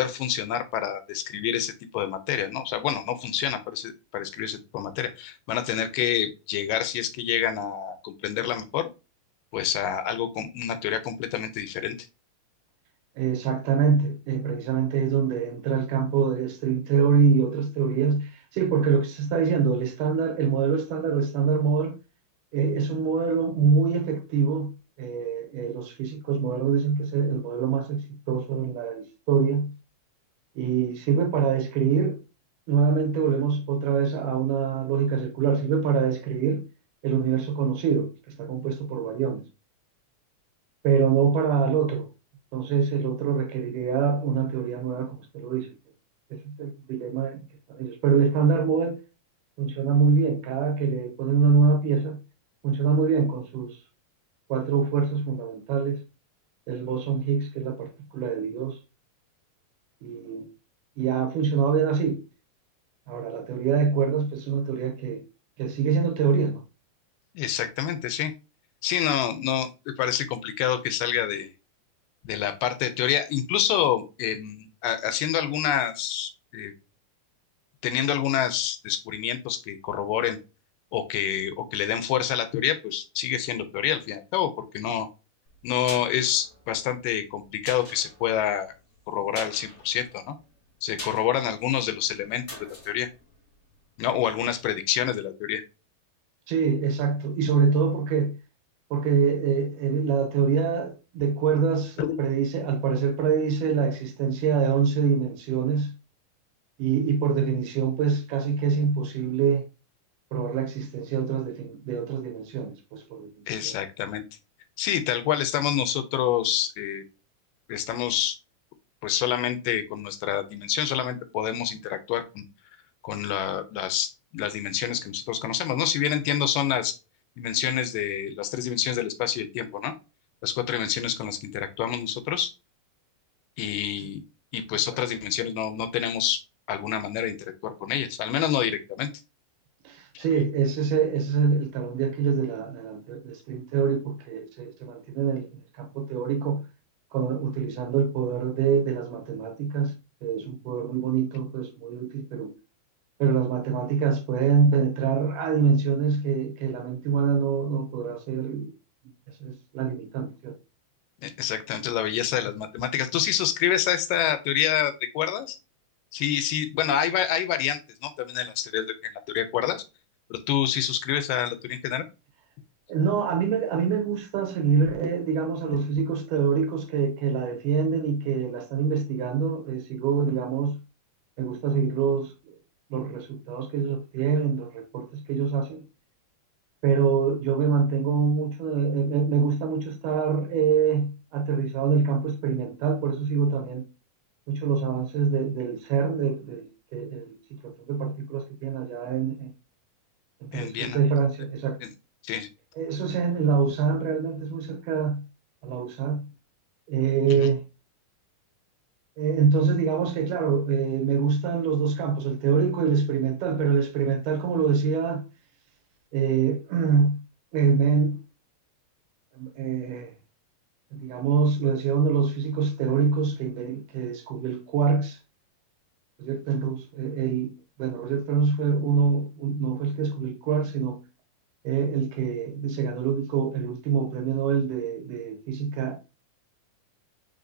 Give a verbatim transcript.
funcionar para describir ese tipo de materia, ¿no? O sea, bueno, no funciona para, ese, para escribir ese tipo de materia. Van a tener que llegar, si es que llegan a comprenderla mejor, pues a algo con una teoría completamente diferente. Exactamente, eh, precisamente es donde entra el campo de string theory y otras teorías. Sí, porque lo que se está diciendo, el estándar, el modelo estándar, el standard model, eh, es un modelo muy efectivo. Eh, eh, los físicos modernos dicen que es el modelo más exitoso en la historia y sirve para describir, nuevamente volvemos otra vez a una lógica circular, sirve para describir el universo conocido, que está compuesto por bariones, pero no para el otro. Entonces el otro requeriría una teoría nueva, como usted lo dice. Ese es el dilema en que están ellos. Pero el Standard Model funciona muy bien. Cada que le ponen una nueva pieza, funciona muy bien con sus cuatro fuerzas fundamentales, el bosón Higgs, que es la partícula de Dios, y, y ha funcionado bien así. Ahora, la teoría de cuerdas, pues es una teoría que, que sigue siendo teoría, ¿no? Exactamente, sí. Sí, no, no me parece complicado que salga de, de la parte de teoría. Incluso eh, haciendo algunas, eh, teniendo algunos descubrimientos que corroboren o que, o que le den fuerza a la teoría, pues sigue siendo teoría al fin y al cabo, porque no, no es bastante complicado que se pueda corroborar al cien por ciento, ¿no? Se corroboran algunos de los elementos de la teoría, ¿no? O algunas predicciones de la teoría. Sí, exacto. Y sobre todo porque, porque eh, la teoría de cuerdas predice, al parecer predice la existencia de once dimensiones y, y por definición pues casi que es imposible probar la existencia de otras, de otras dimensiones. Pues, por definición. Exactamente. Sí, tal cual estamos nosotros, eh, estamos pues solamente con nuestra dimensión, solamente podemos interactuar con, con la, las, las dimensiones que nosotros conocemos, ¿no? Si bien entiendo son las dimensiones de, las tres dimensiones del espacio y el tiempo, ¿no? Las cuatro dimensiones con las que interactuamos nosotros y, y pues otras dimensiones no, no tenemos alguna manera de interactuar con ellas, al menos no directamente. Sí, ese, ese es el, el talón de Aquiles de la, de la de string theory, porque se, se mantiene en el, en el campo teórico con, utilizando el poder de, de las matemáticas, que es un poder muy bonito, pues muy útil, pero, pero las matemáticas pueden penetrar a dimensiones que, que la mente humana no, no podrá hacer. Esa es la limitante, ¿cierto? Exactamente, es la belleza de las matemáticas. ¿Tú sí suscribes a esta teoría de cuerdas? Sí, sí, bueno, hay, hay variantes, ¿no? También en, las teorías de, en la teoría de cuerdas, pero ¿tú sí suscribes a la teoría en general? No, a mí me, a mí me gusta seguir, eh, digamos, a los físicos teóricos que, que la defienden y que la están investigando. Eh, sigo, digamos, me gusta seguir los, los resultados que ellos obtienen, los reportes que ellos hacen, pero yo me mantengo mucho, de, me, me gusta mucho estar eh, aterrizado en el campo experimental, por eso sigo también mucho los avances de, del CERN, del de, de, de ciclotrón de partículas que tienen allá en, en, en, en Viena, en Francia. Exacto. Sí. Eso es en Lausanne, realmente es muy cerca a Lausanne. Eh, eh, entonces, digamos que, claro, eh, me gustan los dos campos, el teórico y el experimental, pero el experimental, como lo decía, eh, eh, me, eh, digamos, lo decía uno de los físicos teóricos que, que descubrió el quarks, Roger Penrose. Eh, el, bueno, Roger Penrose fue uno, un, no fue el que descubrió el quarks, sino Eh, el que se ganó el, único, el último premio Nobel de, de física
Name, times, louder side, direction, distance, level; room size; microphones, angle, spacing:
voice 1, 0.0-8.9 9.5-12.0 67.4-68.3 68.8-69.7 70.0-71.5 72.2-76.7 77.8-80.4 80.9-85.1 85.6-88.7 89.1-90.4 90.8-93.1 94.0-95.6 102.0-102.2 113.5-114.3 114.8-117.0 117.7-118.4 119.0-122.5 123.0-127.0 127.4-129.9 130.4-132.5 133.6-134.2 134.5-136.4 136.7-137.4 137.6-139.1 161.2-165.6 166.1-168.9 169.3-169.8 170.3-172.1 200.5-201.0 201.8-201.9 202.2-202.5 207.4-207.5, left 10 dB, 85° left, 2.2 m, -27 dB
voice 2, 13.2-22.0 22.5-29.7 30.6-32.2 32.7-36.7 37.0-39.4 40.8-42.1 42.5-45.7 46.3-49.0 49.6-52.2 52.6-53.8 54.5-56.0 56.7-58.8 60.0-60.5 61.0-62.2 63.1-65.2 65.6-66.6 96.5-98.4 98.9-105.9 106.8-109.7 110.3-113.8 139.9-146.6 147.1-149.9 150.2-152.5 153.2-158.7 159.4-160.6 172.9-180.8 181.4-182.5 182.9-185.9 186.8-193.8 194.5-199.5 200.4-201.8 202.8-205.3 205.6-206.3 206.9-207.6 209.2-215.3 216.1-217.2 217.5-218.2 219.4-220.1 220.9-225.2 226.2-227.5 227.8-231.0 231.6-236.0, right 6 dB, 80° right, 2.2 m, -25 dB
sound 1, 85.5-94.3 94.6-94.7, left 1 dB, 45° left, 1.7 m, -44 dB
4.4 x 3.5 x 2.6 m
omnidirectional pair, 3.8 m